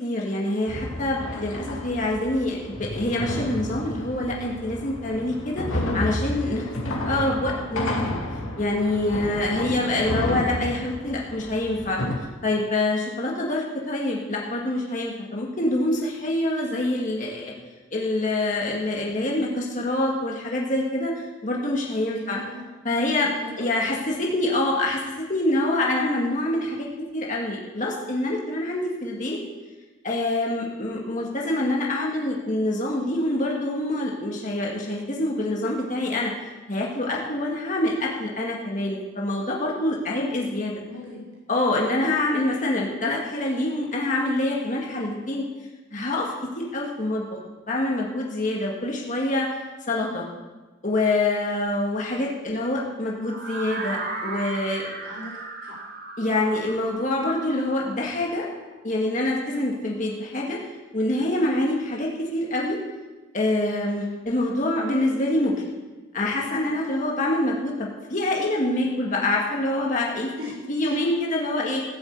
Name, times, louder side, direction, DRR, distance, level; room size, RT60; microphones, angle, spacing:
voice 1, 0.0-6.7 7.1-8.2 8.6-12.0 12.4-17.5 17.9-22.4 22.8-23.3 23.6-26.9 27.1-29.4 30.0-36.3 36.7-40.7 41.5-45.4 45.9-47.4 47.7-49.5 49.9-50.3 50.8-54.9 56.2-58.5 58.8-60.6 60.9-62.8 63.3-65.6 66.1-70.3 70.7-71.8, left 1 dB, 35° left, -2 dB, 1.8 m, -26 dB
sound 1, 0.7-12.1, left 1 dB, 75° left, 2.4 m, -31 dB
voice 2, 9.5-10.5 22.1-22.7 23.4-23.6 40.8-41.2 41.8-42.1 55.0-55.7 70.4-70.5 70.8-71.0 71.6-71.7, left 2 dB, 75° right, -5 dB, 5.3 m, -40 dB
sound 2, 53.2-59.2, right 3 dB, 45° right, 1.6 m, -36 dB
15.5 x 7.2 x 8.2 m, 1.2 s
head